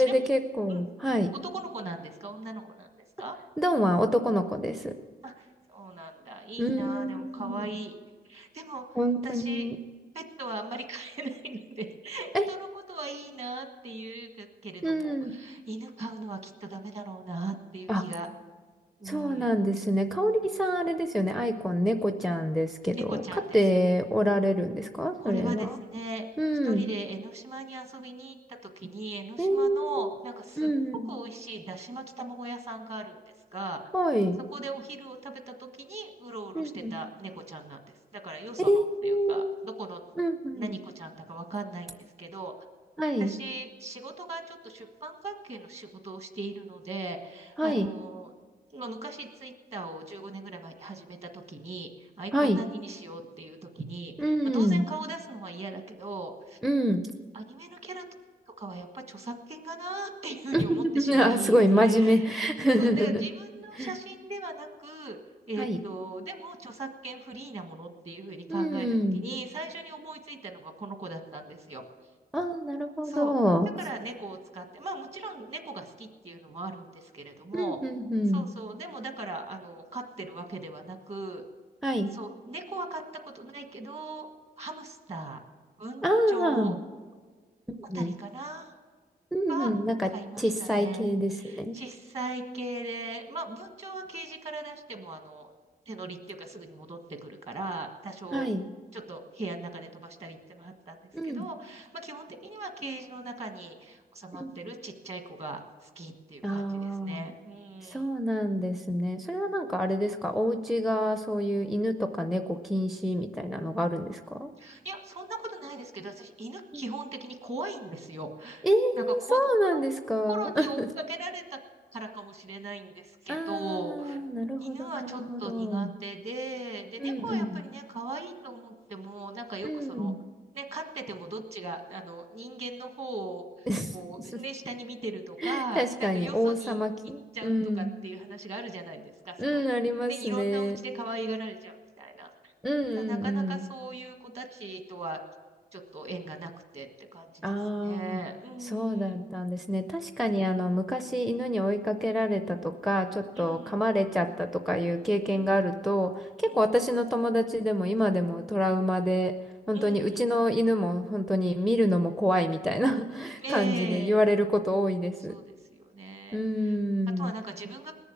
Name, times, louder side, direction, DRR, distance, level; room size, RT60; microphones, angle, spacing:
voice 1, 0.0-1.3 3.6-4.9 6.6-7.7 9.0-9.8 12.3-12.4 14.8-15.3 17.9-18.0 19.0-23.2 23.5-25.8 26.4-26.8 29.4-30.1 30.6-31.1 33.9-34.4 36.5-36.9 38.6-39.5 40.2-40.8 43.0-43.3 47.6-47.9 52.3-52.6 54.2-54.8 56.6-57.0 60.5-63.2 63.8-63.9 65.6-65.8 68.5-69.2 72.3-73.7 77.5-78.4 81.8-82.1 86.0-86.7 87.9-88.1 89.3-90.1 90.4-91.8 98.3-98.6 101.1-101.4 104.3-104.5 106.4-107.2 107.9-114.5 116.7-116.8 118.6-120.9 123.3-125.9 127.0-127.5 129.6-130.1 133.7-133.9 135.4-137.9 139.4-140.8 142.6-143.7 147.4-148.2 148.6-159.3 159.7-165.3 166.3-167.3, equal, ahead, 7 dB, 0.5 m, -27 dB
voice 2, 1.3-2.9 3.2-3.4 5.2-7.9 8.2-9.0 9.2-9.7 10.1-18.3 19.0-19.5 22.9-23.8 25.2-26.2 26.6-28.4 28.6-30.7 31.0-33.2 33.5-33.8 34.5-37.8 38.1-40.0 40.6-42.5 43.2-48.3 48.7-56.6 57.3-58.0 58.5-62.4 62.8-65.2 65.5-68.9 69.1-71.8 73.0-73.4 73.8-77.8 78.3-81.4 82.1-84.3 84.6-85.4 85.8-86.8 87.9-88.7 89.5-89.7 90.1-91.1 91.3-95.5 95.8-98.5 98.9-108.1 114.6-118.7 118.9-119.8 120.3-121.6 121.9-124.2 124.6-130.1 130.5-133.7 133.9-139.6 140.1-142.5 143.0-145.2 145.7-149.2 153.3-153.7 155.2-155.6 156.4-156.8 159.7-160.2 163.4-164.2 165.3-166.7 167.2-167.9, right 2 dB, 40° right, 5 dB, 1.5 m, -39 dB
20.0 x 7.1 x 7.2 m, 1.5 s
wide cardioid pair, 135°, 17 cm